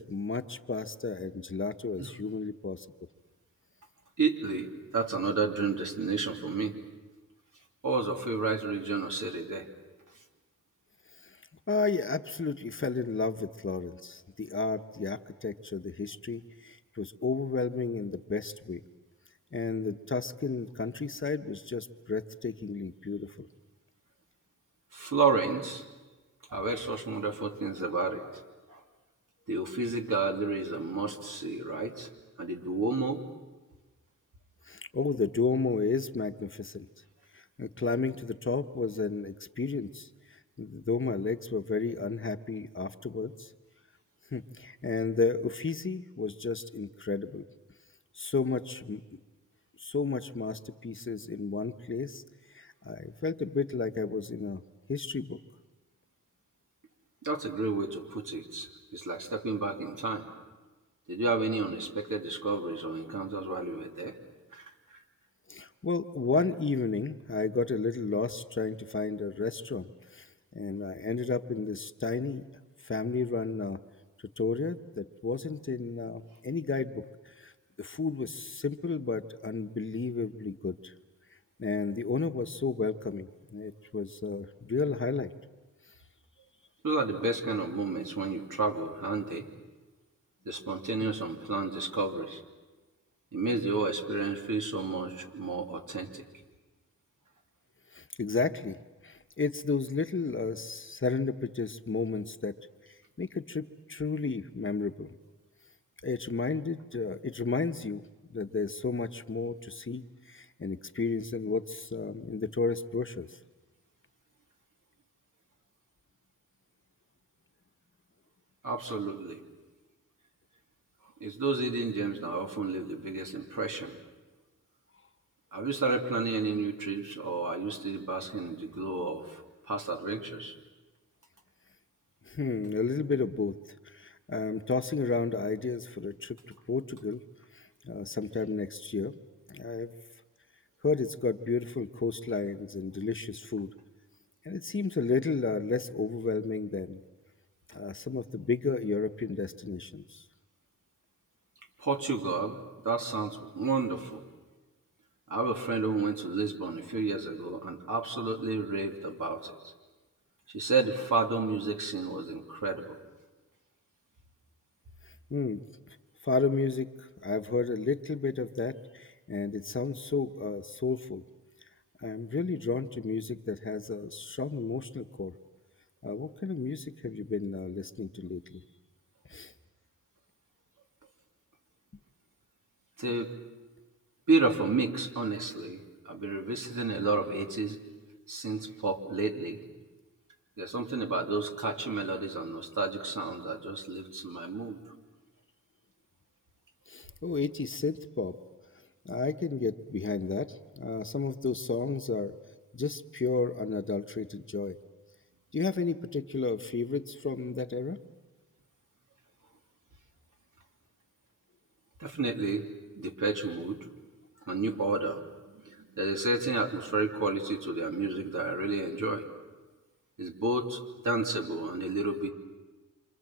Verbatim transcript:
Much pasta and gelato as humanly possible. Italy, that's another dream destination for me. What was your favorite region or city there? I absolutely fell in love with Florence. The art, the architecture, the history. It was overwhelming in the best way. And the Tuscan countryside was just breathtakingly beautiful. Florence, I've heard such wonderful things about it. The Uffizi Gallery is a must see, right? And the Duomo, Oh, the Duomo is magnificent. Uh, climbing to the top was an experience, though my legs were very unhappy afterwards. And the Uffizi was just incredible. So much, so much masterpieces in one place. I felt a bit like I was in a history book. that's a great way to put it. It's like stepping back in time. Did you have any unexpected discoveries or encounters while you were there? Well, one evening I got a little lost trying to find a restaurant, and I ended up in this tiny family-run uh, trattoria that wasn't in uh, any guidebook. The food was simple but unbelievably good, and the owner was so welcoming. It was a real highlight. Those are the best kind of moments when you travel, aren't they? The spontaneous, unplanned discoveries. It makes the whole experience feel so much more authentic. Exactly. It's those little uh, serendipitous moments that make a trip truly memorable. It reminded uh, it reminds you that there's so much more to see and experience than what's um, in the tourist brochures. Absolutely. It's those hidden gems that often leave the biggest impression. Have you started planning any new trips or are you still basking in the glow of past adventures? Hmm, a little bit of both. I'm tossing around ideas for a trip to Portugal uh, sometime next year. I've heard it's got beautiful coastlines and delicious food, and it seems a little uh, less overwhelming than uh, some of the bigger European destinations. Portugal, that sounds wonderful. I have a friend who went to Lisbon a few years ago and absolutely raved about it. She said the fado music scene was incredible. Hmm. Fado music, I've heard a little bit of that, and it sounds so uh, soulful. I'm really drawn to music that has a strong emotional core. Uh, what kind of music have you been uh, listening to lately? It's a bit of a mix, honestly. I've been revisiting a lot of eighties synth pop lately. There's something about those catchy melodies and nostalgic sounds that just lifts my mood. Oh, eighties synth pop. I can get behind that. Uh, some of those songs are just pure, unadulterated joy. Do you have any particular favorites from that era? Definitely Depeche Mode and New Order. There's a certain atmospheric quality to their music that I really enjoy. It's both danceable and a little bit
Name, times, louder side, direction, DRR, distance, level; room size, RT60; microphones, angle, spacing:
voice 1, 0.0-2.9 11.2-11.4 11.7-18.8 19.5-23.5 34.7-36.9 37.3-40.1 40.6-43.5 44.3-47.4 48.2-49.0 49.8-52.2 52.5-54.6 54.9-55.4 65.5-70.3 70.5-72.4 72.8-73.8 74.4-77.0 77.4-77.5 77.8-80.9 81.6-85.3 97.9-98.8 99.0-102.5 103.2-103.6 103.9-105.1 106.0-108.0 108.3-113.3 132.3-133.6 133.9-137.2 137.5-139.1 139.5-139.9 140.8-143.7 144.4-147.0 147.7-150.2 165.3-165.6 166.2-171.2 172.0-175.3 176.0-178.6 179.3-179.5 196.9-198.3 199.0-202.3 202.7-204.8 205.5-208.0, left 4 dB, 40° left, 8 dB, 1.1 m, -32 dB
voice 2, 4.2-6.7 7.8-9.7 24.9-25.8 26.5-28.4 28.7-28.8 29.5-32.1 32.4-33.2 57.2-60.2 61.1-64.2 64.5-65.0 86.8-89.5 90.4-92.4 93.3-96.2 118.6-119.4 121.2-124.0 125.5-130.6 151.8-154.2 155.3-159.7 160.5-163.0 183.0-183.3 184.3-187.8 188.3-189.6 190.6-194.8 212.0-212.6 212.9-213.9 214.5-219.2 220.2-222.3, right 3 dB, 70° right, 2 dB, 3.2 m, -31 dB
27.5 x 27.0 x 7.7 m, 1.2 s
wide cardioid pair, 70°, 33 cm